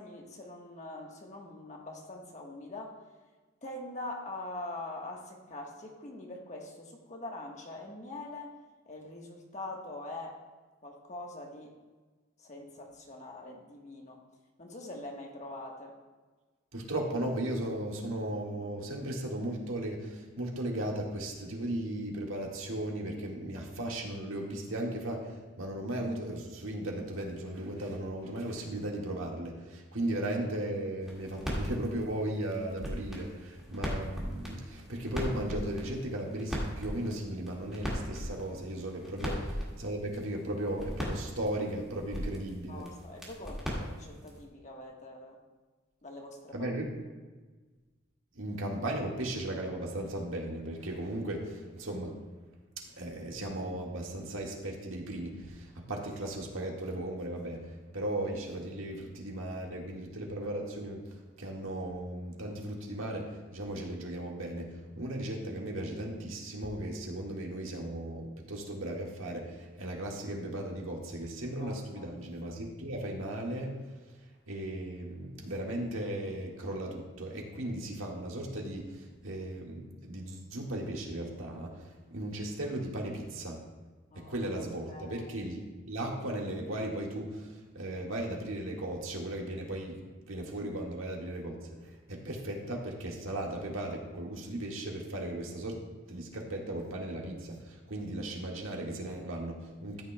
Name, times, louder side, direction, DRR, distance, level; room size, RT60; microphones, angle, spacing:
voice 1, 0.0-2.9 3.6-8.5 8.9-10.4 10.8-11.8 12.4-14.2 14.6-16.0 39.2-39.4 42.7-45.4 46.0-46.7 71.6-72.1 84.1-84.3 84.9-85.3, left 2 dB, 35° left, 0 dB, 1.3 m, -43 dB
voice 2, 16.7-42.9 46.5-46.9 48.4-52.1 53.0-57.7 57.9-73.7 74.5-81.8 82.1-83.6 84.1-91.8 92.1-95.8 96.1-100.0, right 1 dB, 90° right, -1 dB, 1.8 m, -36 dB
sound 1, 31.0-44.4, equal, ahead, 1.9 m, -39 dB
14.0 x 9.0 x 2.2 m, 1.3 s
head